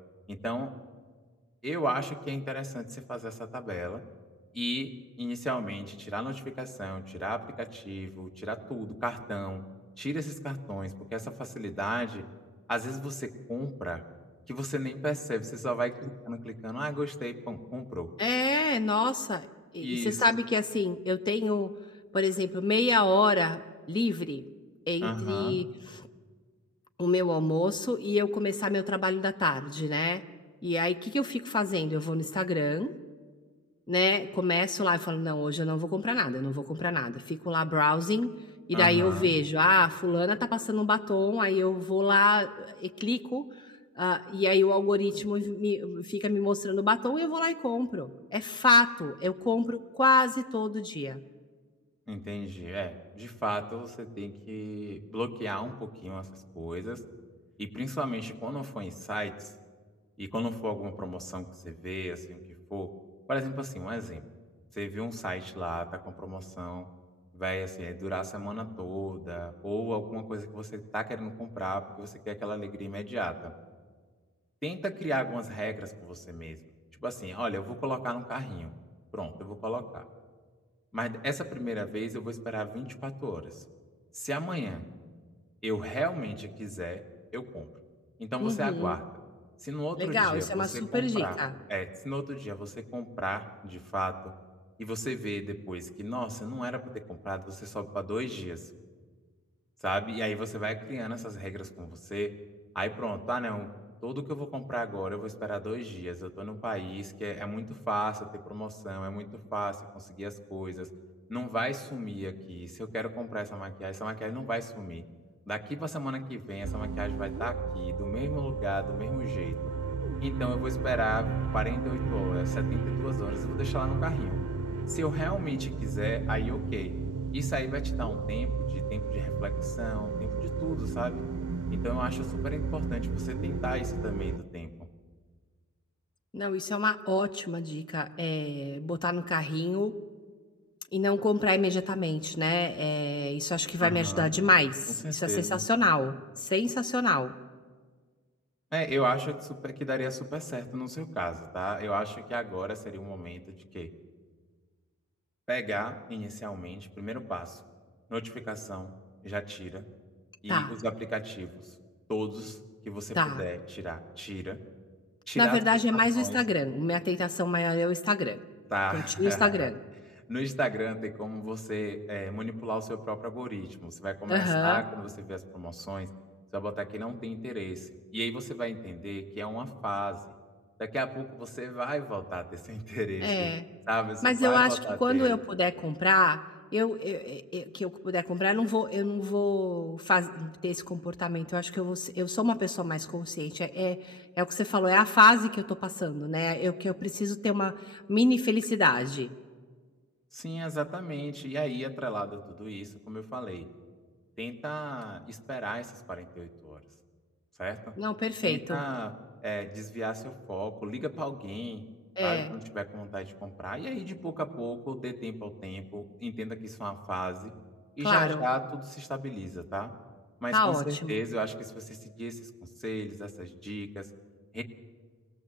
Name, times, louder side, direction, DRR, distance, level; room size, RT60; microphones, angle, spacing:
voice 1, 0.3-0.7 1.6-4.0 4.5-4.9 5.2-9.6 10.0-12.2 12.7-14.0 14.5-18.1 19.8-20.3 25.0-25.6 38.7-39.3 52.1-56.3 56.5-57.0 57.6-59.5 60.2-62.4 62.7-62.9 63.3-64.2 64.8-66.9 67.3-73.5 74.6-76.6 77.0-78.7 79.1-80.0 80.9-83.6 84.1-84.8 85.6-87.0 87.3-87.7 88.2-89.0 89.6-91.4 91.7-94.3 94.8-96.8 97.1-98.6 99.8-102.3 102.7-103.7 104.0-109.3 109.5-110.9 111.3-115.0 115.5-119.6 120.2-124.4 124.9-126.9 127.3-131.2 131.7-134.7 143.8-144.3 145.0-145.6 148.7-153.9 155.5-157.6 158.1-158.9 159.2-159.8 160.4-161.5 162.1-162.6 162.8-164.6 165.3-165.6 165.9-166.4 168.7-169.7 170.3-176.1 176.5-180.2 180.8-183.5 183.9-185.4 200.3-203.6 204.4-206.8 207.6-207.9 208.4-209.1 209.4-211.8 212.2-217.5 218.0-219.9 220.4-222.5 222.8-224.1 224.5-224.6, equal, ahead, 3 dB, 1.3 m, -35 dB
voice 2, 18.2-19.5 19.7-21.7 22.1-23.6 23.9-24.4 24.9-25.7 26.0-26.1 27.0-30.2 30.6-32.9 33.9-38.4 38.7-43.5 44.0-51.2 88.4-89.0 90.0-91.5 136.3-139.9 140.9-144.8 145.1-146.2 146.4-147.3 160.5-160.7 163.1-163.4 165.4-168.4 168.9-169.7 174.3-174.8 183.2-183.6 184.2-186.4 186.7-199.3 208.0-208.8 212.2-212.5 218.0-218.4 220.5-221.2, left 3 dB, 20° left, 9 dB, 0.7 m, -27 dB
sound 1, 116.6-134.4, right 5 dB, 75° right, 0.5 m, -32 dB
23.5 x 18.0 x 7.7 m, 1.5 s
head